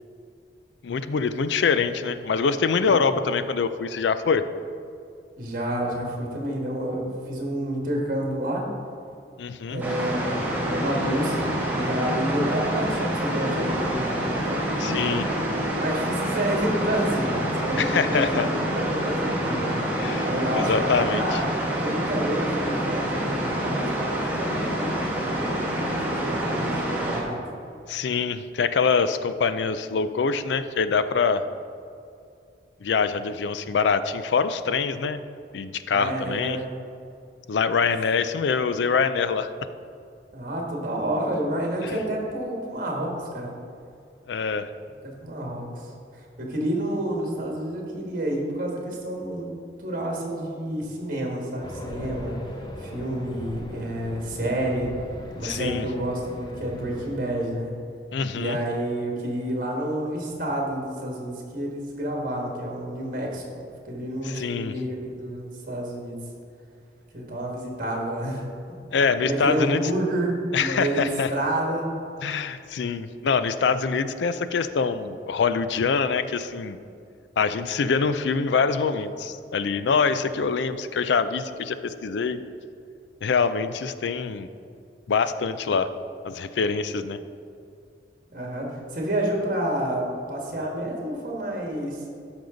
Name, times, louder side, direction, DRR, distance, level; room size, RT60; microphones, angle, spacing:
voice 1, 0.8-4.4 9.4-9.8 14.8-15.3 17.8-18.5 20.0-20.3 20.6-21.4 27.9-31.4 32.8-35.2 35.5-36.6 37.5-39.5 41.8-41.9 44.3-44.7 55.4-55.8 58.1-58.6 64.2-64.7 68.9-69.8 70.5-71.3 72.2-76.8 77.4-82.4 83.2-84.5 85.1-85.9 86.2-87.2, left 5 dB, 85° left, 12 dB, 0.4 m, -24 dB
voice 2, 5.4-8.7 9.7-14.8 15.8-19.7 20.2-21.4 21.8-27.4 35.9-36.7 40.3-43.5 45.0-45.8 46.1-49.5 49.8-52.4 52.8-54.9 55.3-57.7 58.3-63.4 63.9-66.2 67.1-68.4 69.2-71.0 71.3-71.9 88.3-92.0, right 1 dB, 50° right, -1 dB, 1.8 m, -29 dB
sound 1, 9.8-27.2, right 1 dB, 10° right, 1.3 m, -27 dB
Race car auto racing, 51.6-57.2, left 1 dB, 25° left, 0.7 m, -39 dB
12.5 x 5.4 x 3.9 m, 2.4 s
head